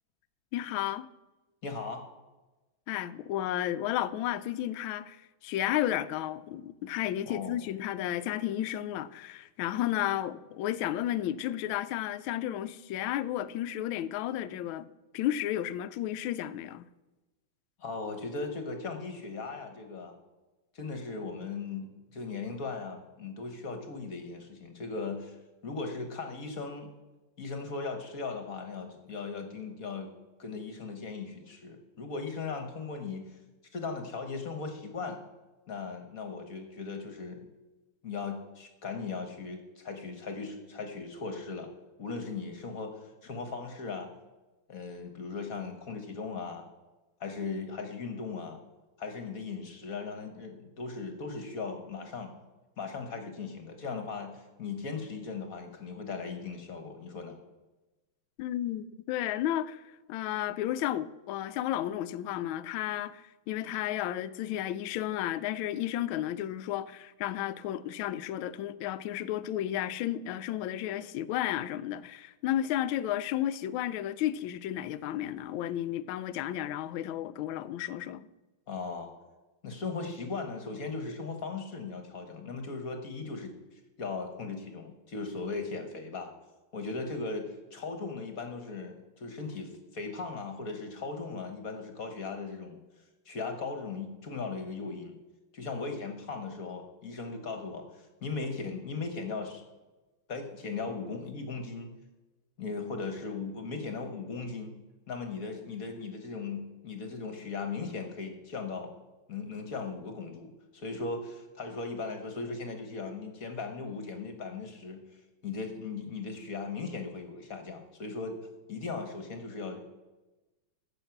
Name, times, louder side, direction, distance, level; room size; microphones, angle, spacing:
voice 1, 0.5-1.1 2.9-14.9 15.1-16.8 58.4-78.3, left 12 dB, 75° left, 1.3 m, -33 dB
voice 2, 1.6-2.0 7.3-7.6 17.8-20.1 20.7-25.4 25.6-26.9 27.4-30.1 30.4-33.4 33.7-35.2 35.7-37.5 38.0-41.7 42.0-44.1 44.7-46.7 47.2-48.6 49.0-52.3 52.8-57.4 78.7-79.1 79.6-86.3 86.7-92.8 93.2-95.2 95.5-99.6 100.3-101.9 102.6-104.8 105.1-108.9 109.3-118.4 118.7-119.8, left 4 dB, 45° left, 1.4 m, -38 dB
15.0 x 6.3 x 5.8 m
omnidirectional pair, 2.3 m